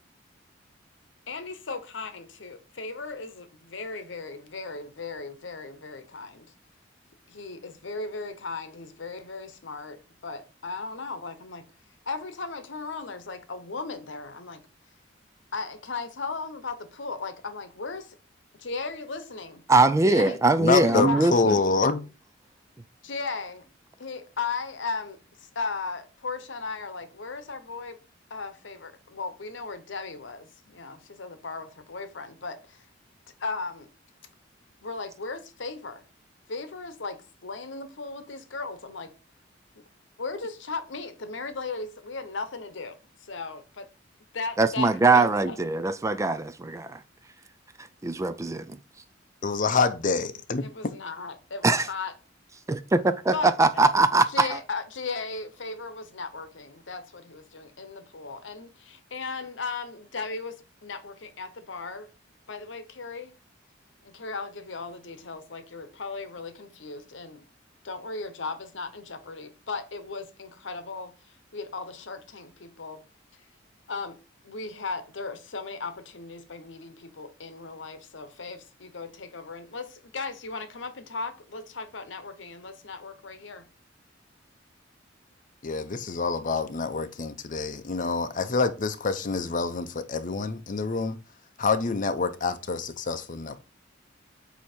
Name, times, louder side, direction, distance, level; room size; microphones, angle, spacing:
voice 1, 1.3-6.5 7.3-11.6 12.1-14.6 15.5-18.2 18.6-19.6 20.0-20.4 20.7-21.3 23.0-23.6 24.0-25.2 25.5-28.0 28.3-32.9 33.4-33.9 34.8-36.0 36.5-39.1 40.2-43.9 44.3-45.6 50.6-52.1 53.3-53.9 54.3-62.1 62.5-63.3 64.0-67.4 67.8-73.0 73.9-74.2 74.4-83.6, left 4 dB, 75° left, 0.9 m, -36 dB
voice 2, 19.7-21.6 44.6-47.0 48.0-48.8 51.6-51.9 52.7-54.5, right 3 dB, 15° right, 0.3 m, -22 dB
voice 3, 20.6-22.0 49.4-50.6 85.6-91.2 91.6-93.6, left 4 dB, 45° left, 0.7 m, -26 dB
8.1 x 2.8 x 4.4 m
head